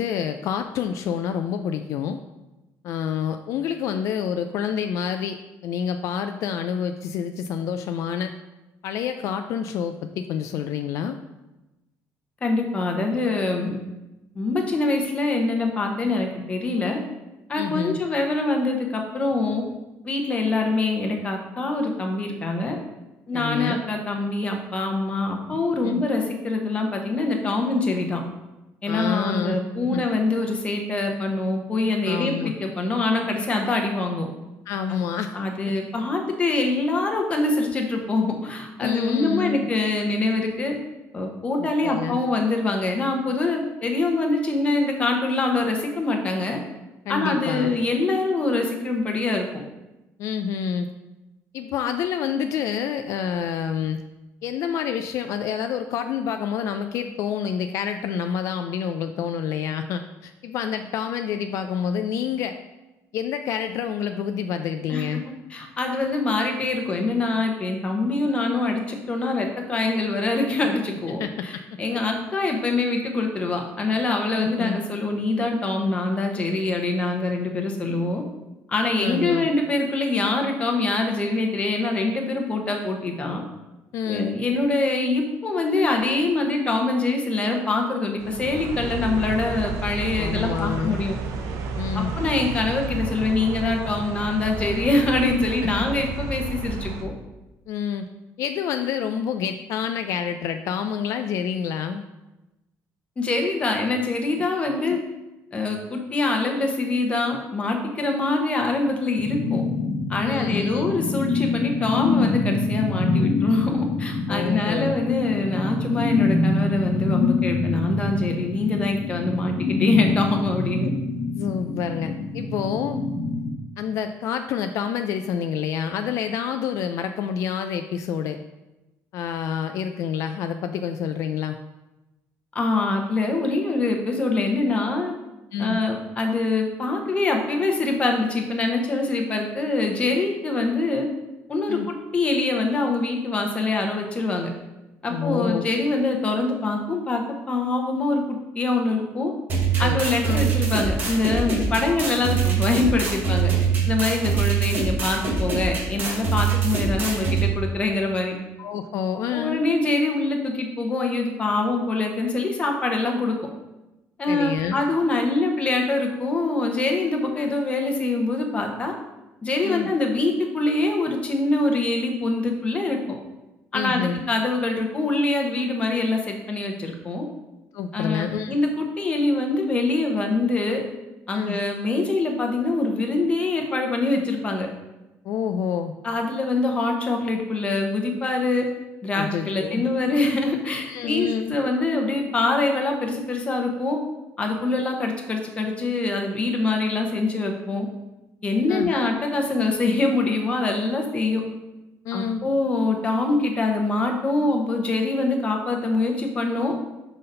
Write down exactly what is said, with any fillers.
Cartoon ஷோனா ரொம்ப பிடிக்கும். ஆ உங்களுக்கு வந்து ஒரு குழந்தை மாரி நீங்க பார்த்து அனுபவிச்சு, சிரிச்சு சந்தோஷமான பழைய கார்ட்டூன் ஷோ பத்தி கொஞ்சம் சொல்றீங்களா? கண்டிப்பா. அதாவது ரொம்ப சின்ன வயசுல என்னென்ன பார்த்தேன்னு எனக்கு தெரியல. ஆனா ம்ஹ்ம். கொஞ்சம் விவரம் வந்ததுக்கப்புறம், வீட்ல எல்லாருமே எனக்கு அக்கா, ஒரு தம்பி இருக்காங்க. சரிங்க. நானு, அக்கா, தம்பி, அப்பா, அம்மா. அப்பாவும் ரொம்ப ம். ரசிக்கிறதெல்லாம் பார்த்தீங்கன்னா, இந்த டாம் அண்ட் ஜெர்ரி தான். ஏன்னா, அந்த ஆ. பூனை வந்து ஒரு சேட்டை பண்ணும். போய் அந்த எலிய ஆமா, பிடிக்க பண்ணும். ஆனா கடைசியா அதான் அடி வாங்கும். அத் ஆமா. அது பார்த்துட்டு எல்லாரும் உட்காந்து சிரிச்சுட்ருப்போம். அது இன்னமும் ம். எனக்கு நினைவு இருக்கு. அ போட்டாலே சூப்பருங்க. அப்பாவும் வந்துருவாங்க. ஏன்னா, பொதுவா பெரியவங்க வந்து சின்ன இந்த கார்ட்டூன்லாம் அவ்வளோ ரசிக்க மாட்டாங்க. ஆனா, அது கண்டிப்பா. எல்லாரும் ரசிக்கும்படியா இருக்கும். ம்ஹ்ம். இப்போ அதுல வந்துட்டு அம் எந்த மாரி விஷயம் அது அதாவது ஒரு கார்ட்டூன் பார்க்கும்போது நமக்கே தோணும். இந்த கேரக்டர் நம்ம தான் அப்படின்னு உங்களுக்கு தோணும் இல்லையா? இப்ப அந்த டாம் அண்ட் ஜெர்ரி பார்க்கும்போது நீங்க எந்த கேரக்டர உங்கள புகுத்தி பார்த்துக்கிட்டீங்க? அது வந்து மாறிட்டே இருக்கும். என்னன்னா, இப்ப என் தம்பியும் நானும் அடிச்சுக்கிட்டோம்னா, ரத்த காயங்கள் வர வரைக்கும் அடிச்சுக்குவோம். எங்க அக்கா எப்பயுமே விட்டு குடுத்துருவா. அதனால அவள வந்து ம்ஹ்ம். நாங்க சொல்லுவோம், "நீ தான் டாம், நான் தான் ஜெர்ரி" அப்படின்னு நாங்க ரெண்டு பேரும் சொல்லுவோம். ஆனா எங்க ம்ஹ்ம். ரெண்டு பேருக்குள்ள யாரு டாம், யாரு ஜெர்ரின்னே தெரியாது. ஏன்னா ரெண்டு பேரும் போட்டா போட்டி தான். எ ம். என்னோட இப்போ வந்து அதே மாதிரி டாம் அண்ட் ஜெர்ரி சில நேரம் பார்க்குறது உண்டு. இப்ப சேடிக்கல்ல நம்மளோட பழைய இதெல்லாம் ஆமா. பார்க்க முடியும். ம். அப்ப நான் என் கணவர்கிட்ட சொல்லுவேன், "நீங்க தான் டாம், நான் தான் ஜெர்ரி" அப்படின்னு சொல்லி நாங்க இப்ப பேசி சிரிச்சுக்குவோம். ம். எது வந்து ரொம்ப கெத்தான கேரக்டர்? டாமுங்களா? ஜெர்ரிங்களா? ஜெர்ரி தான். ஏன்னா ஜெர்ரி தான் வந்து அ குட்டியா அளவுல சிறியதா மாட்டிக்கிற மாதிரி ஆரம்பத்துல இருக்கும். ஆனா அது ஏதோ ம். ஒரு சூழ்ச்சி பண்ணி டாம வந்து கடைசியா மாட்டி விட்டுரும். ஓஹோ! அதனால வந்து நான் சும்மா என்னோட கணவர வந்து வம்புக்கு இழுப்பேன். "நான் தான் ஜெர்ரி. நீங்க தான் என்கிட்ட வந்து மாட்டிக்கிட்டீங்க டாம்" அப்படின்னு. சூப்பர்ங்க. இப்போ அந்த கார்ட்டூன் டாம் அண்ட் ஜெர்ரி சொன்னீங்க இல்லையா? அதுல ஏதாவது ஒரு மறக்க முடியாத எபிசோடு ஆ இருக்குங்களா? அத பத்தி கொஞ்சம் சொல்றீங்களா? ஆ அதுல ஒரே ஒரு எபிசோட்ல என்னன்னா, அ ம். அது பார்க்கவே அப்பயுமே சிரிப்பா இருந்துச்சு. இப்ப நெனச்சாலும் சிரிப்பா இருக்கு. ஜெர்ரிக்கு வந்து இன்னொரு ம். குட்டி எலிய வந்து அவங்க வீட்டு வாசல்ல யாரோ வச்சுருவாங்க. அப்போ ஓ! ஜெர்ரி வந்து அத தொறந்து பார்க்கும். பார்த்தா பாவமா ஒரு குட்டியா ஒண்ணு இருக்கும். அதுல ஒரு லெட்டர் வச்சிருப்பாங்க. இந்த படங்கள்லலாம் அத பயன்படுத்தியிருப்பாங்க. இந்த மாரி இந்த குழந்தைய நீங்க பார்த்துக்கோங்க. என்னால பார்த்துக்க முடியாதனால உங்ககிட்ட குடுக்குறேங்கிற மாரி. ஓஹோ! அ. உடனே ஜெர்ரி உள்ள தூக்கிட்டு போகும். ஐயோ! இது பாவம் போல இருக்குன்னு சொல்லி சாப்பாடெல்லாம் குடுக்கும். அ சரிங்க. அதுவும் நல்ல பிள்ளையாட்டம் இருக்கும். ஜெர்ரி இந்த பக்கம் ஏதோ வேலை செய்யும்போது பார்த்தா, ஜெர்ரி வந்து ம். அந்த வீட்டுக்குள்ளேயே ஒரு சின்ன ஒரு எலி பொந்துக்குள்ள இருக்கும். ஆனா, ம்ஹ்ம். அதுக்கு கதவுகள் இருக்கும். உள்ளேயே அது வீடு மாரி எல்லாம் செட் பண்ணி வச்சிருக்கும். அ சூப்பருங்க. ம். இந்த குட்டி எலி வந்து வெளிய வந்து, அங்க ம். மேஜையில பார்த்தீங்கன்னா, ஒரு விருந்தே ஏற்பாடு பண்ணி வச்சிருப்பாங்க. ஓஹோ! அதுல வந்து ஹாட் சாக்லேட்குள்ள குதிப்பாரு, திராட்சைகள அச்சச்சோ! தின்னுவாரு. ம், பீஸ் ம். வந்து அப்படியே பாறைகளா பெருசு பெருசா இருக்கும். அதுக்குள்ளலாம் கடிச்சு, கடிச்சு, கடிச்சு அது வீடு மாரிலாம் செஞ்சு வைப்போம். என்னென்ன ம்ஹ்ம். அட்டகாசங்கள் செய்ய முடியுமோ அதெல்லாம் செய்யும். ம். அப்போ டாம் கிட்ட அது மாட்டும். அப்போ ஜெர்ரி வந்து காப்பாத்த முயற்சி பண்ணும்.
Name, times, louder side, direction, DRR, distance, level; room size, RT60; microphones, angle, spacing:
voice 1, 0.0-2.2 2.8-8.3 8.8-11.2 17.6-18.0 23.3-23.8 25.8-26.0 28.9-29.6 29.9-30.0 32.1-32.5 34.7-35.4 35.7-35.8 38.8-39.7 41.6-42.2 47.1-47.7 50.2-50.9 51.5-54.0 54.4-62.6 63.1-65.2 71.1-71.5 71.7-72.0 74.3-74.8 77.9-78.0 79.0-79.5 83.9-84.3 90.2-91.0 91.8-92.1 95.8-95.9 97.7-98.1 98.4-102.0 110.2-110.9 114.3-114.9 120.8-120.9 121.3-123.0 123.8-128.4 129.1-131.6 135.5-135.8 141.7-141.9 145.1-145.6 149.8-150.0 150.2-150.5 154.2-154.3 158.6-159.6 164.3-164.8 169.6-169.9 173.7-174.2 177.7-178.5 181.3-181.6 185.2-185.9 189.1-189.8 190.9-191.6 198.7-199.0 202.1-202.4, left 8 dB, 65° left, 7 dB, 0.3 m, -28 dB
voice 2, 12.4-13.8 14.3-17.0 17.5-19.6 20.0-22.8 23.3-28.2 28.8-34.3 34.9-35.0 35.3-40.8 41.1-46.6 47.1-49.5 64.9-65.2 65.5-78.2 78.7-83.4 84.1-91.2 91.9-97.1 103.2-105.0 105.5-109.6 110.1-120.9 132.5-135.1 135.6-141.1 141.5-144.5 145.0-149.3 149.8-153.5 153.9-158.3 159.3-163.4 164.2-168.9 169.4-173.2 173.7-177.3 177.9-180.8 181.3-184.7 186.0-188.7 189.0-194.0 194.4-197.9 198.4-201.4 202.1-206.7, left 3 dB, 20° left, 2 dB, 0.9 m, -24 dB
sound 1, 88.2-97.0, right 3 dB, 70° right, 0.7 m, -31 dB
sound 2, 109.2-123.5, left 3 dB, 85° left, 0.9 m, -25 dB
sound 3, 149.5-157.5, right 5 dB, 35° right, 1.2 m, -23 dB
5.7 x 4.0 x 5.3 m, 1.0 s
cardioid pair, 170°, 6 cm